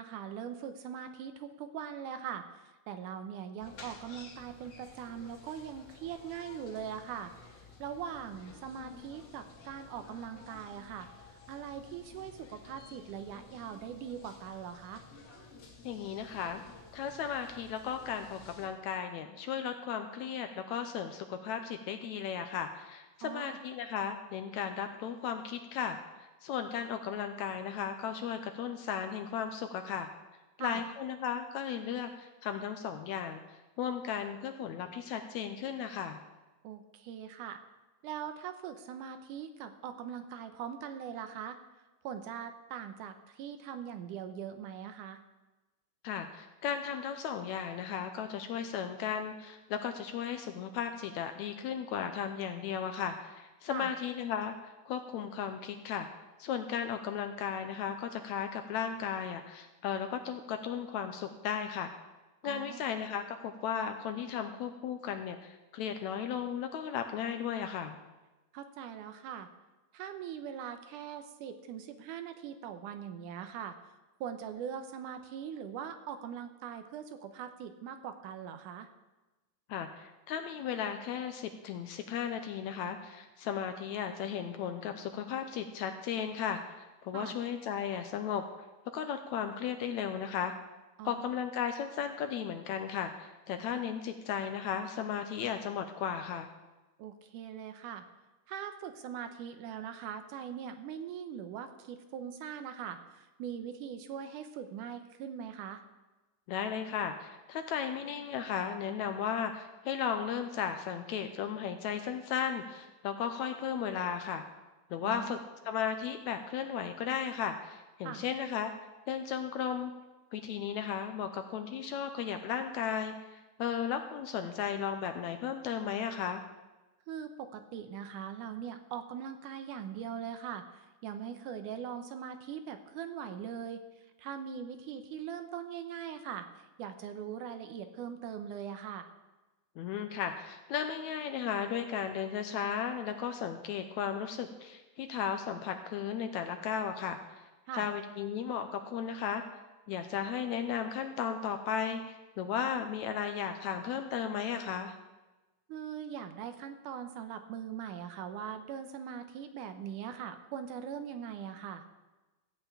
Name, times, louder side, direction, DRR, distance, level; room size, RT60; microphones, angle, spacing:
voice 1, 0.0-2.4 2.9-7.3 7.8-11.1 11.5-15.0 23.2-23.6 30.6-30.8 36.6-37.6 38.0-41.6 42.0-45.2 53.7-53.9 62.4-62.8 68.5-69.5 69.9-73.8 74.2-78.9 87.1-87.3 91.0-91.3 97.0-98.0 98.5-105.8 115.0-115.4 118.0-118.2 127.1-133.8 134.2-136.5 136.8-139.1 147.7-147.9 155.7-161.9, right 8 dB, 80° right, 8 dB, 2.3 m, -41 dB
sound 1, 3.6-18.7, left 4 dB, 50° left, 3.0 m, -53 dB
voice 2, 15.8-16.6 16.9-26.0 26.4-30.1 30.6-33.4 33.8-36.2 46.0-56.1 56.4-61.9 62.4-68.0 79.7-88.4 88.9-90.5 91.1-96.5 106.5-114.4 114.9-115.4 115.7-118.7 119.1-119.9 120.3-126.4 139.8-147.4 147.7-149.4 149.9-154.9, left 8 dB, 75° left, 7 dB, 1.8 m, -35 dB
14.0 x 5.7 x 8.5 m, 1.1 s
omnidirectional pair, 3.7 m